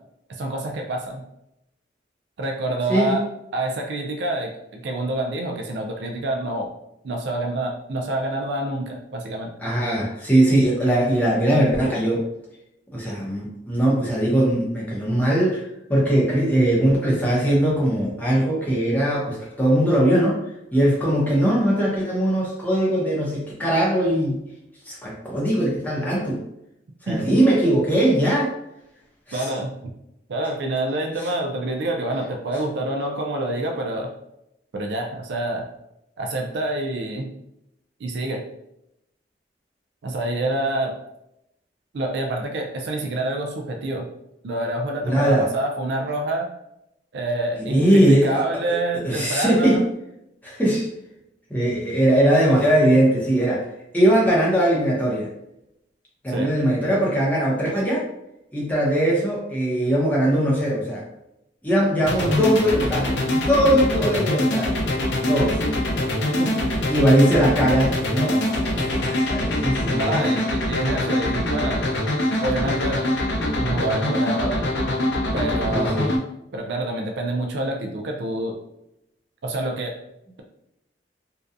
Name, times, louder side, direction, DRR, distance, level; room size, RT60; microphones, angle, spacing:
voice 1, 0.4-1.2 2.4-3.2 3.5-6.7 7.0-9.5 27.1-27.3 29.3-29.7 30.3-34.1 34.7-35.6 36.2-37.3 38.0-38.4 40.0-41.0 41.9-44.1 44.4-46.5 47.1-49.8 56.3-56.5 66.4-66.7 69.9-71.9 72.4-73.0 73.6-74.6 75.3-76.2 76.5-78.6 79.4-80.0, right 1 dB, 65° right, 2 dB, 0.4 m, -27 dB
voice 2, 9.6-12.3 12.9-15.6 15.9-20.4 20.7-24.4 24.8-26.4 27.0-28.5 29.3-29.5 31.2-31.3 45.0-45.5 47.7-49.8 50.4-50.9 51.5-53.7 53.9-55.3 56.2-58.1 58.5-61.0 61.6-64.8 65.2-65.6 66.9-70.3 75.7-76.1, right 1 dB, 10° left, -5 dB, 0.7 m, -20 dB
sound 1, 62.0-76.2, left 1 dB, 70° left, 0.5 m, -24 dB
2.7 x 2.2 x 2.4 m, 0.83 s
head